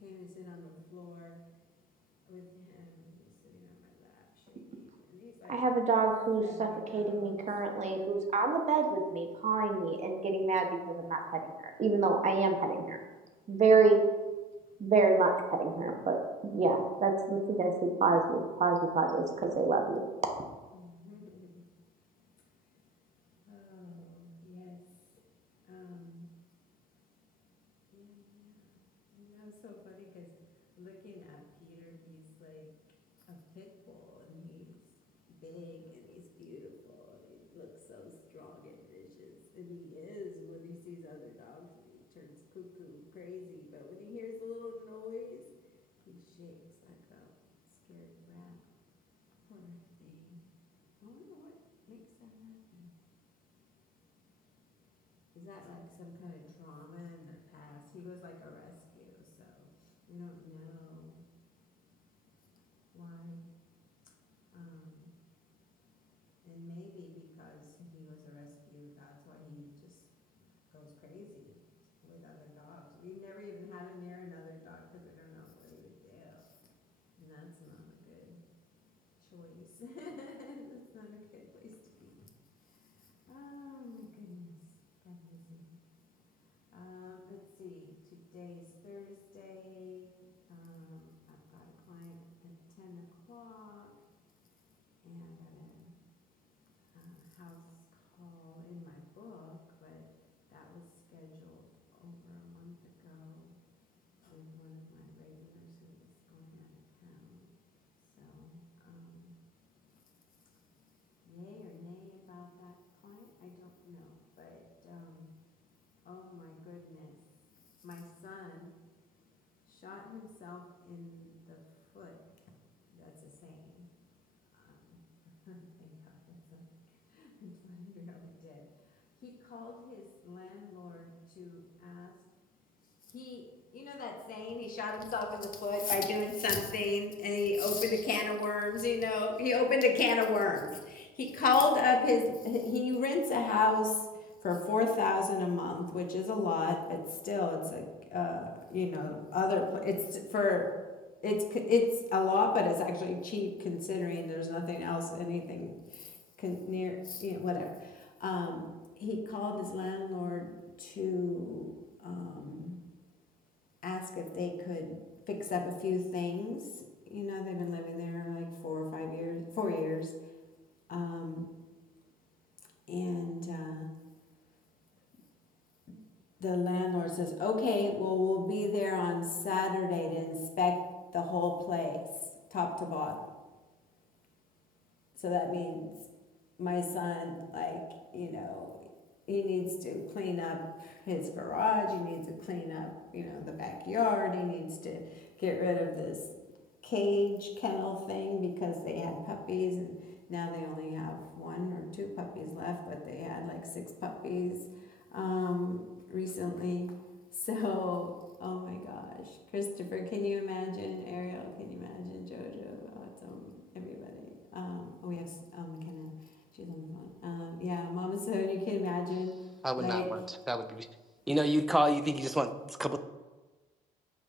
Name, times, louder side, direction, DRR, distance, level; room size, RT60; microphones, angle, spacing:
voice 1, 0.0-1.4 2.3-3.0 5.1-5.6 6.4-7.4 13.5-13.6 20.7-21.5 23.5-24.8 25.7-26.2 27.9-28.1 29.2-30.3 30.8-32.6 33.6-34.7 35.4-36.7 37.5-39.3 39.5-41.7 42.2-45.4 46.1-46.5 46.9-47.0 47.9-48.5 49.5-50.4 51.0-51.5 51.9-52.6 55.4-59.0 60.1-61.1 62.9-63.4 64.5-65.0 66.5-69.7 70.7-71.3 72.0-75.8 76.1-76.3 77.2-77.8 78.1-78.3 79.3-81.2 83.3-84.5 85.1-85.6 86.7-90.1 90.5-92.1 92.8-93.9 95.1-95.9 97.0-97.1 97.4-97.6 98.2-99.6 99.8-100.0 100.5-100.8 101.1-101.6 102.0-102.7 103.0-103.4 104.3-105.7 106.3-106.6 107.0-107.1 108.2-108.6 108.9-109.3 111.3-112.7 113.0-114.0 114.4-115.3 116.1-117.1 117.8-118.7 119.8-121.6 121.9-122.1 123.0-123.1 123.4-123.6 125.5-125.9 126.3-126.6 127.2-128.6 129.2-131.1 131.4-131.6 133.1-133.4 133.7-144.0 144.4-150.7 151.2-158.7 159.0-160.5 160.8-161.7 162.0-162.8 163.8-165.0 165.3-166.6 167.1-170.1 170.9-171.4 172.9-173.9 175.9-176.0 176.4-180.8 181.1-182.0 182.5-183.2 185.2-185.9 186.6-187.8 188.1-188.8 189.3-196.2 196.8-199.9 200.3-204.6 205.1-205.8 206.1-206.9 207.4-208.1 208.4-214.2 214.5-215.3 215.5-216.1 216.6-219.3 219.8-220.1, left 4 dB, 50° left, 3 dB, 1.3 m, -36 dB
voice 2, 5.5-11.5 11.8-13.0 13.5-14.0 14.8-16.2 16.4-20.0, right 3 dB, 40° right, 4 dB, 1.2 m, -28 dB
voice 3, 219.6-220.9 221.3-223.0, equal, ahead, 10 dB, 0.5 m, -30 dB
6.7 x 4.9 x 3.7 m, 1.2 s
hypercardioid pair, 55°, 19 cm